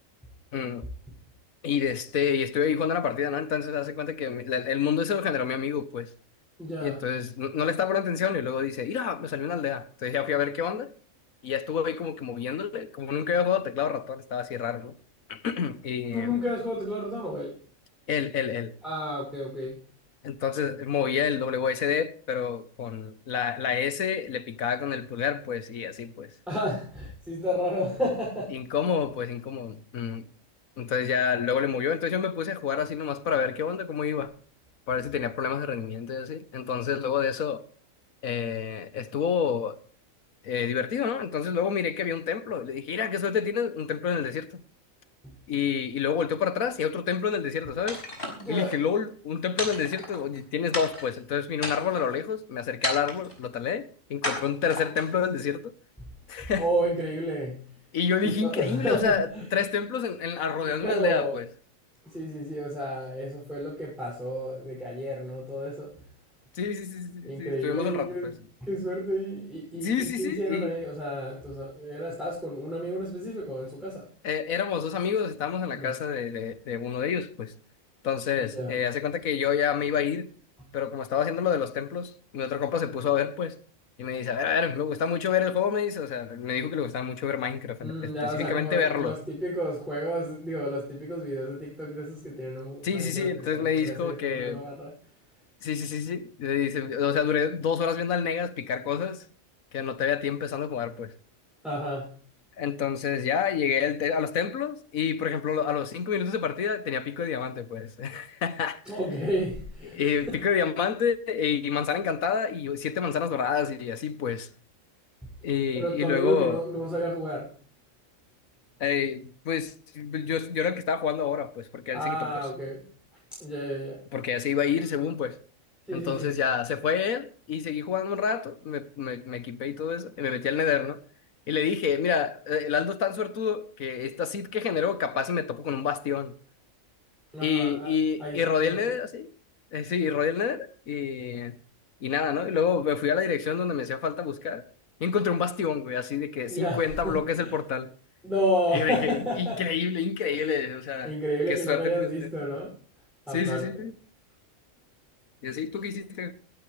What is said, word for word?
Mm, y, de este, y estoy ahí jugando una partida, ¿no? Entonces hace cuenta que mi- la- el mundo ese lo generó mi amigo, pues. Y Ya. entonces no, no le estaba poniendo atención y luego dice, mira, me salió una aldea. Entonces ya fui a ver qué onda y ya estuvo ahí como que moviéndole. Como nunca había jugado teclado ratón, estaba así raro, ¿no? Y ¿Tú nunca has jugado teclado ratón o él? él, él, él. Ah, ok, ok. Entonces movía el W S D, pero con la, la S le picaba con el pulgar, pues, y así, pues. Ah, sí está raro. Incómodo, pues, incómodo. Mm. Entonces ya luego le movió, entonces yo me puse a jugar así nomás para ver qué onda, cómo iba, para ver si tenía problemas de rendimiento y así. Entonces luego de eso eh, estuvo eh, divertido, ¿no? Entonces luego miré que había un templo, le dije, mira, qué suerte tiene un templo en el desierto. Y, y luego volteó para atrás y hay otro templo en el desierto, ¿sabes? Y le Ya. dije, lol, un templo en el desierto, oye, tienes dos, pues. Entonces vino un árbol a lo lejos, me acerqué al árbol, lo talé, encontré un tercer templo en el desierto. Oh, increíble. Y yo Sí dije, está. increíble, o sea, tres templos en, en, rodeando una aldea, Pero, pues. sí, sí, sí, o sea, eso fue lo que pasó de que ayer, ¿no? Todo eso. Sí, sí, sí, sí, sí, sí, estuvimos un Increíble, rato, qué, pues. qué suerte. ¿Y, Sí, y, y sí, qué sí. hicieron ahí? O Y, sea, tú sa- era- ¿estabas con un amigo en específico en su casa? eh, éramos dos amigos, estábamos en la casa de, de, de uno de ellos, pues. Entonces, Ya. eh, hace cuenta que yo ya me iba a ir, pero como estaba haciendo lo de los templos, mi otro compa se puso a ver, pues. Y me dice, a ver, a ver, me gusta mucho ver el juego, me dice, o sea, me dijo que le gustaba mucho ver Minecraft, Mm, ya, o sea, como específicamente los verlo. típicos juegos, digo, los típicos videos de TikTok de esos que tienen un Sí, sí, sí, Minecraft que entonces está me dijo creciendo con una que, barra. sí, sí, sí, sí, le dice, o sea, duré dos horas viendo al Negas picar cosas que no te había tiempo empezando a jugar, pues. Ajá. Entonces ya llegué al te- a los templos y, por ejemplo, a los cinco minutos de partida tenía pico de diamante, pues. Ok. Eh, pico de diamante eh, y manzana encantada y siete manzanas doradas y así, pues. Pero Y, y tu amigo que no, luego, no sabía jugar. eh, pues, yo, yo era el que estaba jugando ahora, pues, porque él se quitó, Ah, pues. ok. Ya, ya, ya. Porque ya se iba a ir, según, pues. Sí, sí, Entonces sí. ya se fue él y seguí jugando un rato, me, me, me equipé y todo eso, y me metí al Nether, ¿no? Y le dije, mira, eh, el Aldo es tan suertudo que esta seed que generó capaz y me topo con un bastión. Y, Ajá, ah, y, ahí y está rodeé el fuerte. Nether así, eh, sí, y rodeé el Nether y, y nada, ¿no? Y luego me fui a la dirección donde me hacía falta buscar y encontré un bastión, güey, así de que Ya. cincuenta bloques el portal. Y No. yo dije, increíble, increíble, o sea, Increíble qué que no lo suerte hayas tienes. visto, ¿no? Sí, sí, sí, Ajá. sí. Y así, ¿tú qué hiciste?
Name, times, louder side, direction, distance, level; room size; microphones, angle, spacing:
voice 1, 0.5-0.9 1.6-6.1 6.8-10.9 11.4-15.0 15.3-16.3 18.1-18.7 20.2-26.3 28.5-30.3 30.8-34.3 34.9-37.6 38.2-39.8 40.4-44.6 45.5-48.0 48.5-55.7 56.3-56.6 57.9-61.5 66.5-68.3 69.7-70.7 74.2-77.5 78.0-80.3 80.7-83.6 84.0-89.2 92.8-94.6 95.6-99.3 99.7-101.1 102.6-108.8 109.9-114.5 115.4-116.6 118.8-122.3 124.1-125.4 125.9-131.0 131.5-136.3 137.4-139.3 139.7-141.5 142.0-144.6 145.0-147.9 148.7-151.2 151.5-152.1 153.3-153.9 155.4-156.3, left 7 dB, 85° left, 1.5 m, -28 dB
voice 2, 6.6-7.0 16.1-17.6 18.8-19.8 26.5-28.6 45.2-45.3 48.4-48.8 56.4-57.7 58.2-59.4 60.6-61.4 62.0-65.9 67.2-68.3 68.6-74.1 75.7-75.9 78.4-78.8 87.8-94.9 101.6-102.1 108.8-110.4 115.8-117.5 121.9-122.9 123.4-124.1 125.9-126.3 137.3-137.9 138.2-138.9 146.5-147.6 148.2-149.6 150.4-150.5 151.0-152.7 153.3-153.8, equal, ahead, 7.0 m, -31 dB
sound 1, 47.9-48.8 49.6-50.4 50.7-51.2 51.6-52.1 52.8-53.4 54.2-55.1, left 1 dB, 40° left, 5.9 m, -33 dB
18.0 x 17.0 x 3.4 m
omnidirectional pair, 1.4 m